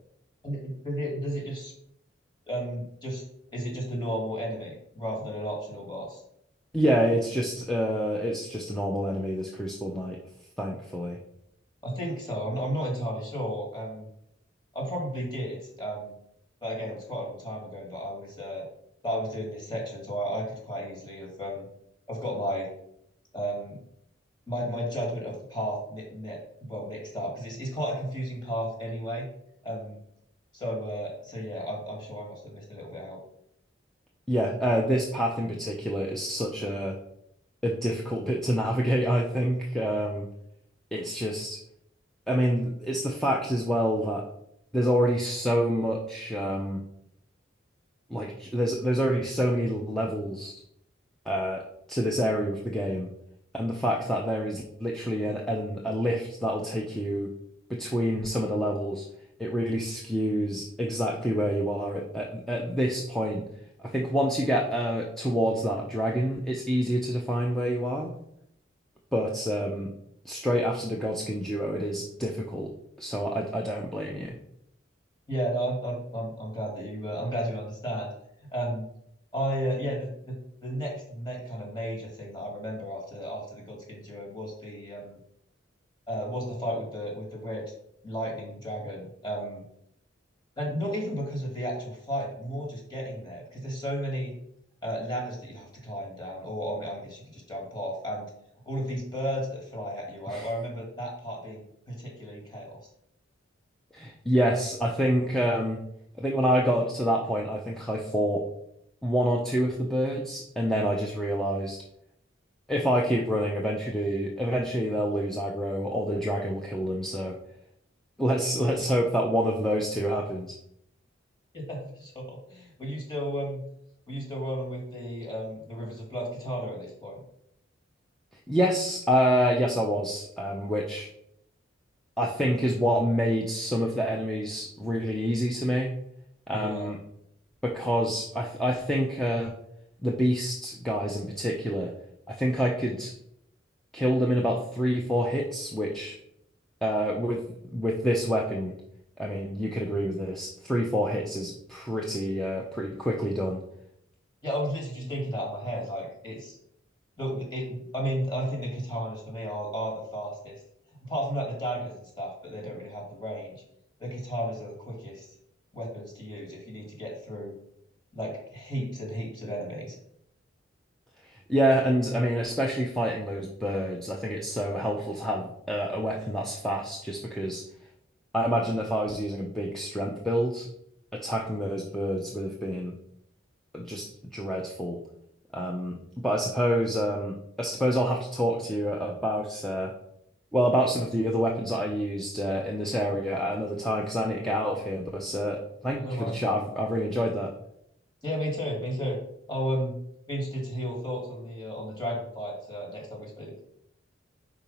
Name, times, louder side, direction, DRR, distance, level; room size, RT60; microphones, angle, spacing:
voice 1, 0.4-1.7 2.5-3.2 3.5-6.2 11.8-14.1 14.7-16.1 16.6-18.7 19.0-21.7 22.1-22.7 23.3-23.8 24.5-29.3 29.6-30.0 30.5-33.2 75.3-78.1 78.5-78.9 79.3-85.2 86.1-87.7 88.0-89.6 90.6-94.3 94.8-98.3 98.7-102.8 121.5-123.6 124.1-127.2 136.5-136.9 154.4-156.6 157.2-160.6 161.0-163.6 164.0-165.3 165.7-167.6 168.1-170.0 195.9-196.4 198.2-199.2 199.5-199.9 200.3-203.5, equal, 25° left, -1 dB, 2.1 m, -33 dB
voice 2, 6.7-10.2 10.6-11.2 34.3-37.0 37.6-40.3 40.9-41.6 42.3-44.2 44.7-46.8 48.1-50.5 51.3-53.1 53.5-57.3 57.7-59.1 59.4-63.4 63.8-68.1 69.1-69.9 70.2-72.7 73.0-74.3 100.3-100.5 103.9-105.8 106.2-108.4 109.0-111.8 112.7-117.4 118.2-120.6 128.5-131.1 132.2-135.9 136.5-137.0 137.6-139.5 140.0-141.9 142.3-143.1 143.9-146.2 146.8-148.8 149.2-153.6 171.3-177.6 178.3-180.7 181.1-182.9 183.7-184.1 184.3-185.0 185.5-189.9 190.5-197.5, equal, ahead, -1 dB, 0.6 m, -27 dB
4.9 x 4.4 x 5.4 m, 0.74 s
head